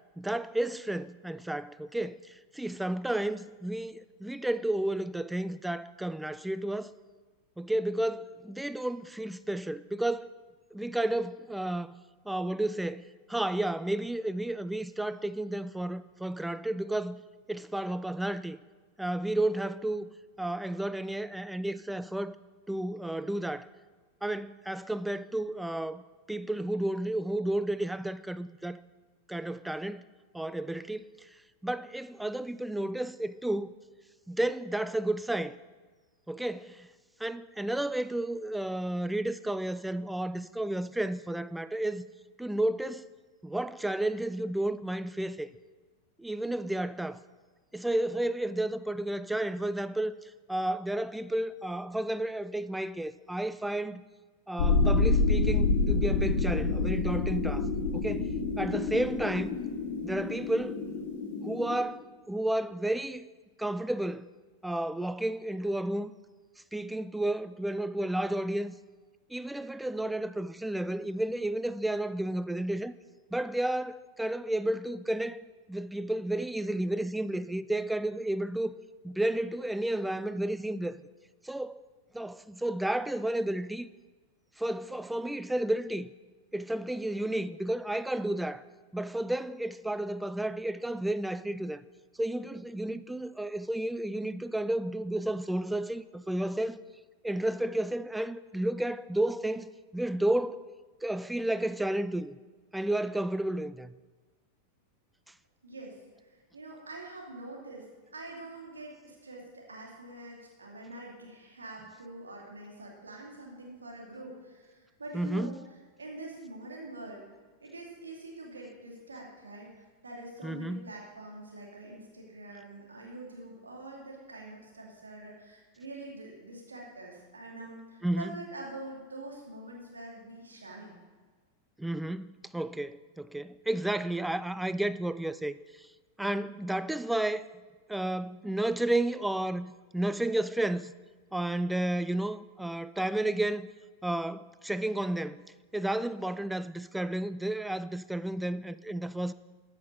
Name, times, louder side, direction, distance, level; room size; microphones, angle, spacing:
voice 1, 0.2-6.9 7.6-10.3 10.7-11.9 12.3-17.2 17.5-18.6 19.0-20.1 20.4-22.3 22.7-23.7 24.2-26.0 26.3-28.8 29.3-30.0 30.3-31.3 31.6-33.7 34.3-35.5 36.3-36.9 37.2-42.0 42.4-43.1 43.4-45.5 46.2-47.2 47.7-50.1 50.5-54.0 54.5-57.7 57.9-58.3 58.6-59.6 60.0-60.9 61.4-63.3 63.6-64.3 64.6-66.1 66.7-68.7 69.3-72.9 73.3-78.7 79.0-81.0 81.4-81.8 82.1-83.9 84.6-86.1 86.5-88.6 88.9-91.8 92.2-96.8 97.2-100.6 101.0-102.4 102.7-103.9 115.1-115.5 120.4-120.9 128.0-128.3 131.8-135.6 136.2-137.4 137.9-140.9 141.3-143.7 144.0-145.4 145.7-149.3, right 1 dB, 5° right, 0.3 m, -32 dB
sound 1, 54.6-61.8, left 3 dB, 50° left, 1.9 m, -28 dB
voice 2, 105.6-106.0 106.5-107.9 108.1-115.7 116.0-117.2 117.6-131.0, right 2 dB, 75° right, 2.3 m, -45 dB
13.5 x 5.8 x 5.5 m
figure-of-eight pair, 90°, 0 cm